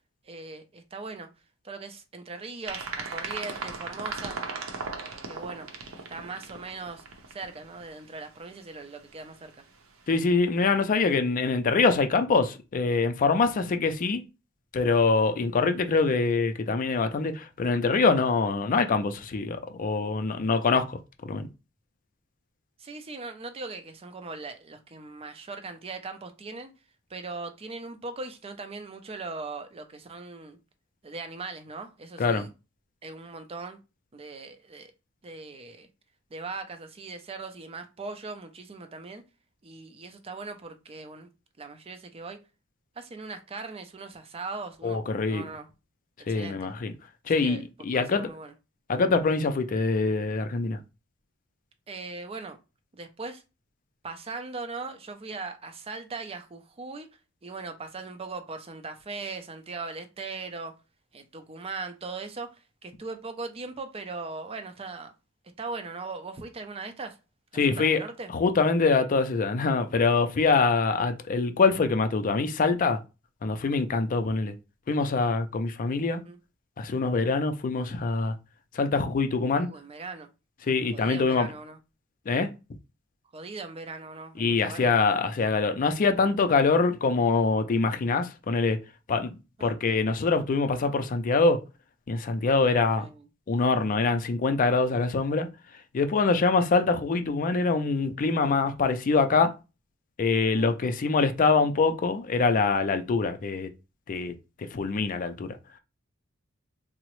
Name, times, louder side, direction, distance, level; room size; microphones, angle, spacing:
voice 1, 0.2-1.3 1.6-4.4 5.2-5.7 6.0-9.5 15.3-15.5 22.8-26.7 27.1-30.6 31.0-32.5 33.0-33.8 34.1-34.9 35.2-35.9 36.3-39.2 39.6-41.3 41.6-42.4 43.0-45.0 45.3-45.7 46.3-46.7 47.3-47.6 47.9-48.5 51.9-52.6 52.9-53.4 54.0-57.1 57.4-60.7 61.1-65.1 65.6-67.2 67.5-68.3 76.2-76.4 79.6-80.3 80.9-81.8 83.3-84.9 89.6-89.8 93.0-93.3 100.5-100.8, right 3 dB, 30° right, 0.5 m, -39 dB
sound 1, 2.7-8.1, right 4 dB, 70° right, 0.6 m, -37 dB
voice 2, 10.1-14.2 14.7-21.5 32.2-32.4 44.8-45.4 46.3-46.9 47.3-48.3 48.9-50.8 67.6-68.0 68.3-73.0 73.4-74.5 74.9-76.2 76.8-78.3 78.7-79.7 80.7-81.5 82.3-82.5 84.4-88.8 89.1-89.4 89.6-91.6 92.1-93.1 93.5-95.5 95.9-99.5 100.2-103.7 104.1-105.6, left 4 dB, 40° left, 0.4 m, -24 dB
3.7 x 2.0 x 3.0 m
head